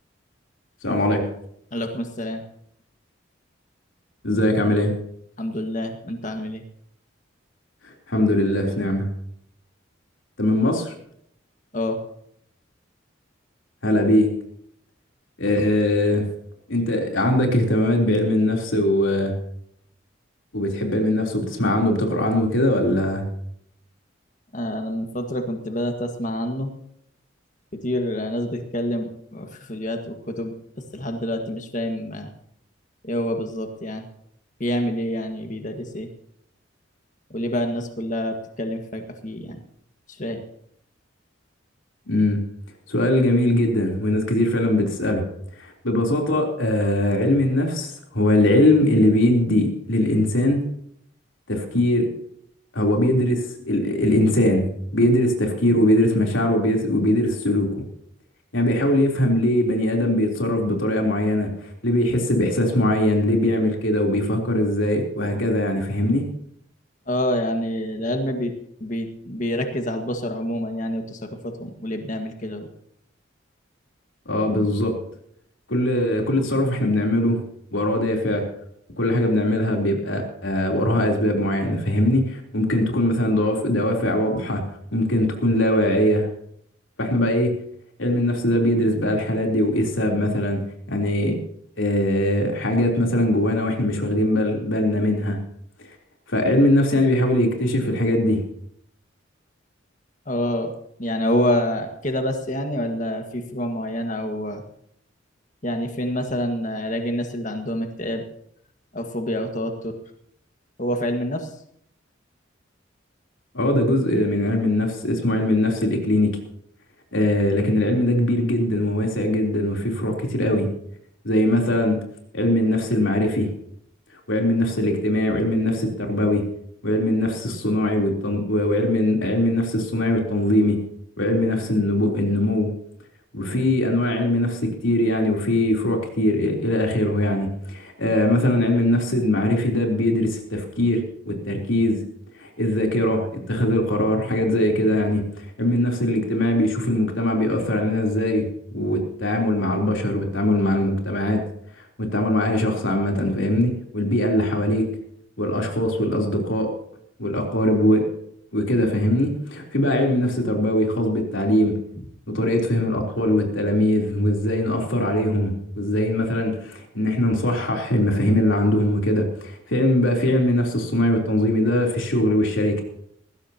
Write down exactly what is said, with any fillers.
السلام عليكم. عليكم السلام. ازيك عامل ايه؟ الحمد لله، انت عامل ايه؟ الحمد لله في نعمة. انت من مصر؟ اه. هلا بيك. اه... انت عندك اهتمامات بعلم النفس و... وبتحب علم النفس وبتسمع عنه وبتقرأ عنه وكده ولا؟ آه، انا من فترة كنت بدأت اسمع عنه كتير. ناس بتتكلم في فيديوهات وكتب، بس لحد دلوقتي مش فاهم آه، ايه هو بالظبط يعني. بيعمل ايه يعني؟ بيدرس ايه؟ وليه بقى الناس كلها بتتكلم فجأة فيه يعني؟ مش فاهم. مم. سؤال جميل جدا وناس كتير فعلا بتسأله. ببساطة آه... علم النفس هو العلم اللي بيدي للإنسان تفكير. هو بيدرس ال... الإنسان بيدرس تفكيره وبيدرس مشاعره وبيدرس, وبيدرس سلوكه. يعني بيحاول يفهم ليه بني آدم بيتصرف بطريقة معينة، ليه بيحس بإحساس معين، ليه بيعمل كده وبيفكر إزاي وهكذا، يعني فاهمني؟ اه، يعني العلم بي بي بيركز على البشر عموما يعني وتصرفاتهم وليه بنعمل كده. اه بالظبط. كل كل تصرف احنا بنعمله وراه دافع، وكل حاجة بنعملها بيبقى آه وراها أسباب معينة، فاهمني؟ ممكن تكون مثلا دوافع دوافع واضحة، ممكن تكون لا واعية. فاحنا بقى ايه، علم النفس ده بيدرس بقى الحالات دي وايه السبب مثلا، يعني آه حاجات مثلا جوانا واحنا مش واخدين بال بالنا منها. فعلم النفس يعني بيحاول يكتشف الحاجات دي. اه، يعني هو كده بس يعني، ولا في فروع معينة؟ أو يعني فين مثلا علاج الناس اللي عندهم اكتئاب أو فوبيا أو توتر؟ هو في علم النفس؟ اه ده جزء من علم النفس اسمه علم النفس الإكلينيكي. آه لكن العلم ده كبير جدا وواسع جدا وفيه فروع كتير قوي، زي مثلا علم النفس المعرفي، وعلم النفس الاجتماعي، وعلم النفس التربوي، وعلم النفس الصناعي والتن... وعلم علم النفس الصناعي والتنظيمي، وعلم نفس النبو... النمو. وفي انواع علم نفس كتير يعني، وفي فروع كتير الى اخره يعني. آه مثلا علم النفس المعرفي ده بيدرس التفكير والتركيز، الذاكرة، اتخاذ القرار، حاجات زي كده يعني. علم النفس الاجتماعي بيشوف المجتمع بيأثر علينا ازاي، والتعامل مع البشر والتعامل مع المجتمعات والتعامل مع اي شخص عامة، فاهمني؟ والبيئة اللي حواليك والاشخاص والاصدقاء والاقارب و... وكده، فاهمني؟ في بقى علم نفس تربوي خاص بالتعليم وطريقة فهم الأطفال والتلاميذ، وإزاي نأثر عليهم، وإزاي مثلا إن إحنا نصحح المفاهيم اللي عندهم وكده. في علم بقى في علم النفس الصناعي والتنظيمي ده في الشغل والشركة.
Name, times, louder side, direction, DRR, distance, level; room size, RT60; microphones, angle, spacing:
voice 1, 0.8-1.2 4.2-4.9 7.8-9.1 10.4-10.9 13.8-14.3 15.4-16.3 16.7-19.3 20.5-23.3 42.1-42.4 42.9-45.2 45.6-50.7 51.5-52.1 52.7-57.8 58.5-61.5 61.8-66.3 74.3-75.0 75.7-77.4 77.7-78.5 79.0-84.6 84.9-86.3 87.0-87.5 88.0-91.4 91.8-95.4 96.3-98.4 113.5-116.4 117.1-120.7 121.2-122.0 122.3-123.5 124.3-126.5 126.8-130.8 131.2-132.7 133.3-142.0 142.4-151.4 152.0-154.9 155.4-156.7 157.2-158.0 158.5-161.8 162.3-172.8, left 1 dB, 75° left, 1 dB, 3.6 m, -21 dB
voice 2, 1.7-2.4 5.4-6.6 11.7-12.0 24.5-26.7 27.7-30.5 30.9-32.3 33.0-34.0 34.6-36.1 37.3-39.6 40.2-40.4 67.1-68.5 68.8-72.7 100.3-100.7 101.0-104.6 105.6-108.3 108.9-109.9 110.8-111.5, left 1 dB, 40° left, 4 dB, 1.7 m, -27 dB
19.5 x 16.0 x 2.9 m, 0.68 s
head